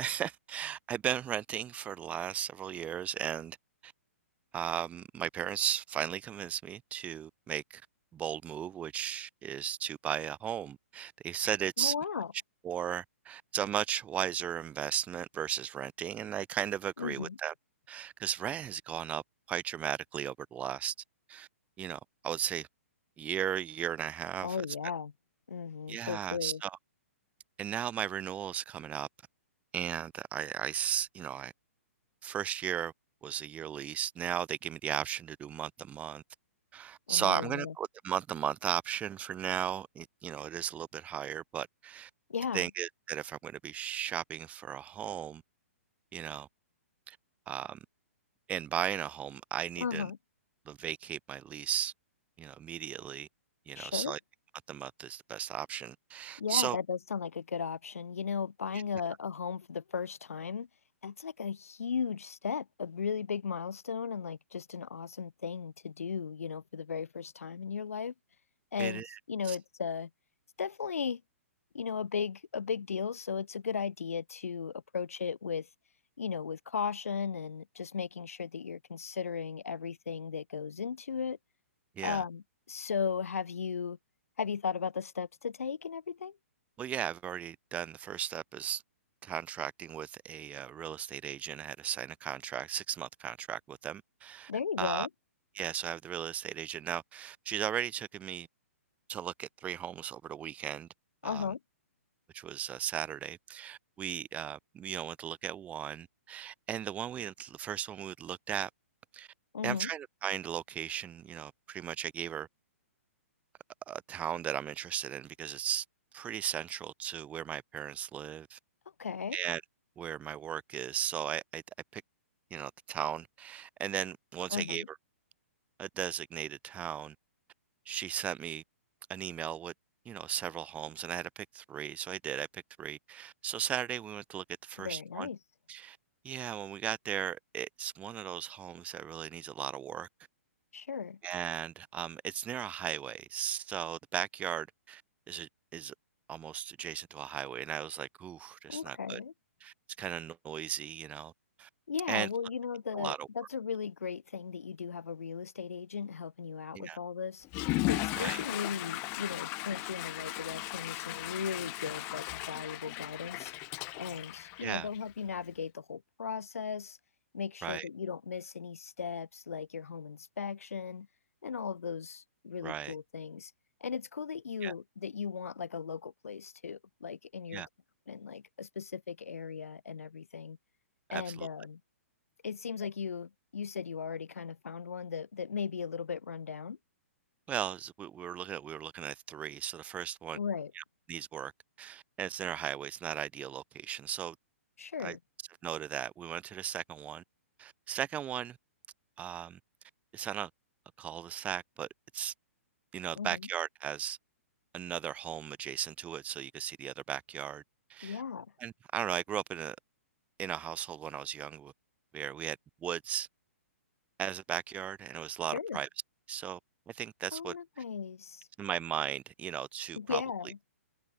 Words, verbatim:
I've been renting for the last several years, and um, my parents finally convinced me to make a bold move, which is to buy a home. They said Oh, it's wow. much more, it's a much wiser investment versus renting, and I kind of agree with Mhm. them because rent has gone up quite dramatically over the last, you know, I would say year, year and a half. Oh, It's been, yeah. Mhm, for yeah, sure. so. And now my renewal is coming up, and I, I s- you know, I first year was a year lease. Now they give me the option to do month to month. So Oh, I'm gonna wow. go with the month to month option for now. It, you know, it is a little bit higher, but the Yeah. thing is that if I'm gonna be shopping for a home, you know, um, and buying a home, I need to, Uh-huh. to vacate my lease, you know, immediately. You know, so Sure. I think month to month is the best option. Yeah, So that does sound like a good option. You know, buying a, a home for the first time, that's like a huge step, a really big milestone, and like just an awesome thing to do, you know, for the very first time in your life. it And, is. you know, it's uh it's definitely, you know, a big a big deal. So it's a good idea to approach it with, you know, with caution and just making sure that you're considering everything that goes into it. Yeah. Um, so have you have you thought about the steps to take and everything? Well, yeah, I've already done the first step is contracting with a uh, real estate agent. I had to sign a contract, six month contract with them. There you Uh, go. yeah, so I have the real estate agent now. She's already taken me to look at three homes over the weekend, um, Uh-huh. which was uh, Saturday. We, uh, you know, went to look at one, and the one we, the first one we looked at, and I'm Mhm. trying to find a location. You know, pretty much I gave her a town that I'm interested in because it's pretty central to where my parents live Okay. and where my work is. So I I, I picked, you know, the town, and then once I gave Uh-huh. her a designated town, she sent me an email with, you know, several homes, and I had to pick three. So I did. I picked three. So Saturday we went to look at the first Very one. nice. Yeah, when we got there, it's one of those homes that really needs a lot of work, Sure. and um, it's near a highway. So the backyard is a, is almost adjacent to a highway, and I was like, "Ooh, that's not good." Okay. It's kind of noisy, you know, Yeah, and well, plus you know, a the lot of that's a really great thing that you do have a real estate agent helping you out with yeah, all this, because they can really, you know, point you in the right direction with some really good, like, valuable guidance. And, you know, yeah, they'll help you navigate the whole process, make sure right, that you don't miss any steps, like your home inspection and all of those really right, cool things. And it's cool that yeah, you that you want like a local place too, like in your yeah, town and like a specific area and everything. And absolutely. um it seems like you you said you already kind of found one that that may be a little bit run down. Well, s we we were looking at we were looking at three, so the first one, Right. you know, needs work, and it's near a highway, it's not ideal location, so I Sure. took note of that. We went to the second one. Second one, um, it's on a a cul-de-sac, but it's you know, the Hmm. backyard has another home adjacent to it, so you can see the other backyard, Yeah. and I don't know, I grew up in a in a household when I was young w where we had woods as a backyard, and it was a lot of Sure. privacy, so I think that's what Oh, nice. in my mind, you know, to probably Yeah.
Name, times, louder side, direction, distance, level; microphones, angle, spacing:
voice 1, 0.0-3.6 3.8-3.9 4.5-7.8 8.1-11.9 12.6-17.5 17.9-19.2 19.5-20.9 21.3-21.5 21.8-22.7 23.2-24.6 25.9-26.8 27.6-29.1 29.7-31.5 32.2-32.9 33.2-36.2 36.7-42.1 42.5-45.4 46.1-46.5 47.1-47.2 47.5-47.8 48.5-50.1 50.7-51.9 52.4-53.3 53.7-54.2 54.7-56.8 68.8-69.2 69.5-69.6 82.0-82.2 86.8-88.8 89.2-94.5 94.8-95.1 95.5-98.5 99.1-100.9 101.2-101.5 102.3-108.7 109.1-109.3 109.6-112.5 113.9-115.8 116.1-118.6 119.3-119.6 120.0-121.6 121.9-122.0 122.5-124.8 125.8-127.1 127.9-128.6 129.1-129.7 130.0-135.3 135.7-136.0 136.2-140.1 141.2-145.0 145.3-145.9 146.3-149.2 149.6-151.3 151.6-151.7 152.1-152.3 152.9-153.3 156.7-157.0 158.1-158.4 164.6-164.9 167.6-167.8 172.6-172.9 174.6-174.7 177.5-177.7 181.1-181.5 187.5-190.4 190.8-190.9 191.1-191.5 191.8-194.3 195.0-195.2 195.6-197.2 197.6-198.6 199.2-199.6 200.1-200.5 201.0-201.9 202.1-202.3 202.9-204.2 204.7-207.6 207.9-208.2 208.6-209.8 210.4-211.7 212.1-213.3 214.2-215.9 216.3-216.6 216.9-217.6 218.6-220.2, right 9 dB, 20° right, 1.1 m, -36 dB
voice 2, 11.8-12.3 17.0-17.4 24.4-25.1 25.5-26.6 37.1-37.7 42.3-42.7 49.8-50.2 53.7-54.1 56.4-60.7 61.0-68.1 68.7-70.1 70.6-71.2 71.7-75.7 76.2-81.4 82.0-84.0 84.4-86.4 94.5-95.1 101.2-101.6 109.5-109.9 119.0-119.4 124.5-124.9 134.8-135.4 140.7-141.2 148.7-149.3 151.9-157.5 157.8-163.5 163.9-167.0 167.3-171.1 171.4-173.5 173.8-177.6 178.1-180.6 181.1-181.8 182.4-186.8 190.3-190.7 194.8-195.2 203.2-203.5 208.0-208.5 215.5-215.8 217.3-218.5 220.0-220.6, left 6 dB, 75° left, 1.2 m, -36 dB
Water / Toilet flush, 157.4-165.2, left 25 dB, 30° left, 0.6 m, -36 dB
hypercardioid pair, 130°, 8 cm